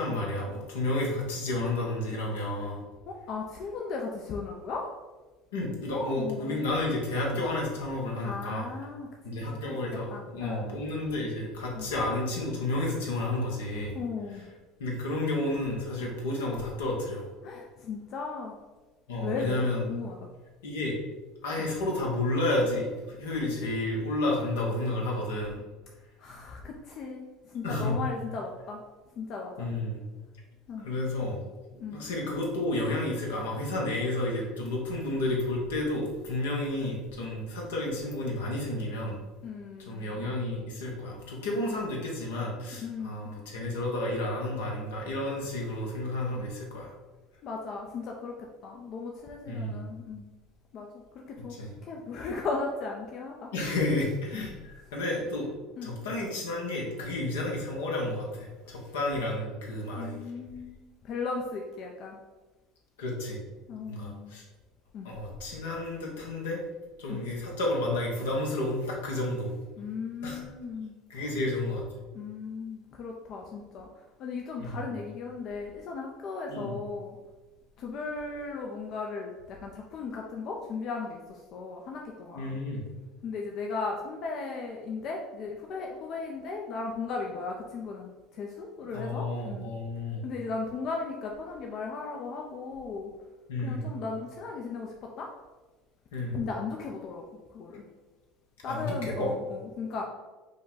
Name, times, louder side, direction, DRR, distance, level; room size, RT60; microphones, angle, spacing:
voice 1, 0.0-2.8 5.5-8.7 9.2-13.9 14.8-17.2 19.1-19.8 20.6-20.9 21.4-25.6 27.6-28.0 29.6-30.0 30.8-31.4 31.9-39.2 39.9-46.9 49.5-49.8 51.5-51.8 53.5-54.5 54.9-55.5 55.8-60.2 63.0-63.4 63.9-64.4 65.0-66.6 67.0-69.5 70.2-70.4 71.1-71.8 74.6-74.8 76.5-76.8 82.3-82.9 88.9-90.2 93.5-93.9 96.1-96.4 98.7-99.3, left 2 dB, 85° left, -1 dB, 1.1 m, -31 dB
voice 2, 3.1-4.9 5.9-6.6 7.3-7.4 8.2-9.8 10.1-10.8 11.7-11.9 13.9-14.4 17.4-18.5 19.2-20.3 21.6-21.7 26.2-28.8 29.2-29.7 30.7-30.9 31.8-32.0 39.4-40.3 42.8-43.3 47.4-50.2 50.7-51.5 51.8-53.5 54.3-54.5 55.8-55.9 60.0-62.2 63.7-64.3 64.9-65.1 67.1-67.3 69.8-71.4 72.1-73.9 74.2-77.2 77.8-82.6 83.2-89.7 90.2-93.1 93.6-95.3 96.3-97.8 98.6-100.0, left 4 dB, 55° left, 0 dB, 0.5 m, -37 dB
5.1 x 2.3 x 3.9 m, 1.2 s
hypercardioid pair, 80°, 0 cm